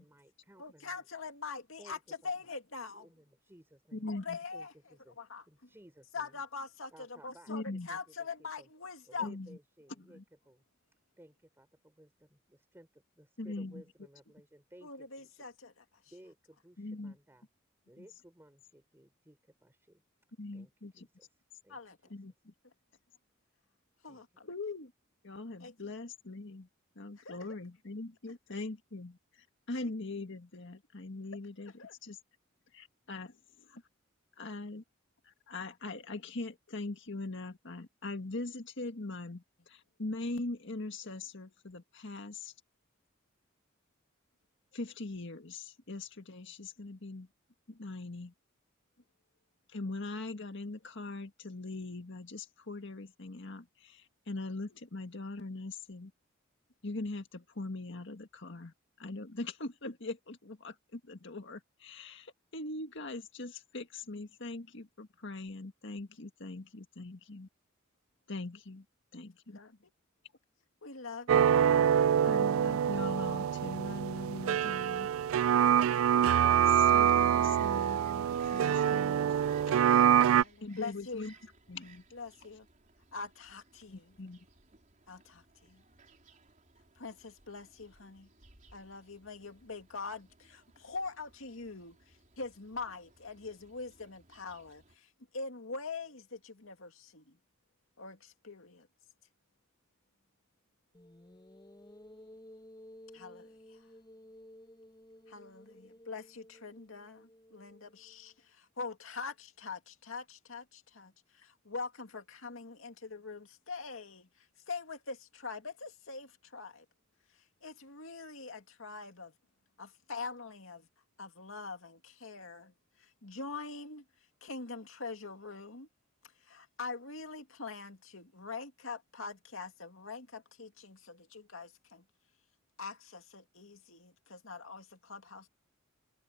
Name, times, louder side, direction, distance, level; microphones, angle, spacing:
voice 1, 0.0-1.0 1.8-2.3 2.9-4.1 4.5-5.2 5.5-6.4 6.9-8.7 9.1-10.6 11.2-15.3 16.1-17.5 17.9-20.0 20.5-21.3 21.6-21.8 22.1-22.2 24.1-24.2, right 1 dB, 10° right, 4.4 m, -59 dB
voice 2, 0.6-3.1 4.1-4.7 5.2-5.4 6.1-9.3 14.8-15.8 21.7-22.0 24.0-24.5 25.6-25.7 27.2-27.5 31.6-31.9 69.5-69.9 70.8-72.5 75.2-76.3 77.4-77.7 79.7-81.2 82.1-82.7 83.1-84.2 85.1-85.8 87.0-88.3 88.7-97.4 98.0-98.9 103.1-103.9 105.3-116.8 117.3-119.3 119.8-120.9 121.2-124.0 124.4-125.9 126.2-132.0 132.8-135.5, left 4 dB, 85° left, 2.3 m, -44 dB
voice 3, 3.9-4.4 7.5-7.9 9.2-9.6 10.0-10.2 13.4-13.8 16.8-17.1 18.0-18.1 20.4-21.1 22.1-22.5 24.5-24.9 25.2-26.7 26.9-31.7 32.0-32.2 32.7-33.8 34.4-34.8 35.2-42.5 44.7-47.3 47.7-48.3 49.7-56.1 56.8-58.7 59.0-67.5 68.3-68.8 69.1-69.6 71.8-71.9 72.2-75.1 75.9-76.0 76.7-79.4 80.6-81.3 81.7-82.0 83.9-84.4, left 2 dB, 65° left, 1.7 m, -41 dB
sound 1, 71.3-80.4, right 9 dB, 90° right, 0.3 m, -26 dB
Bird vocalization bird call bird song, 77.3-95.0, right 4 dB, 40° right, 4.2 m, -60 dB
sound 2, 100.9-108.3, left 1 dB, 20° left, 1.1 m, -55 dB
head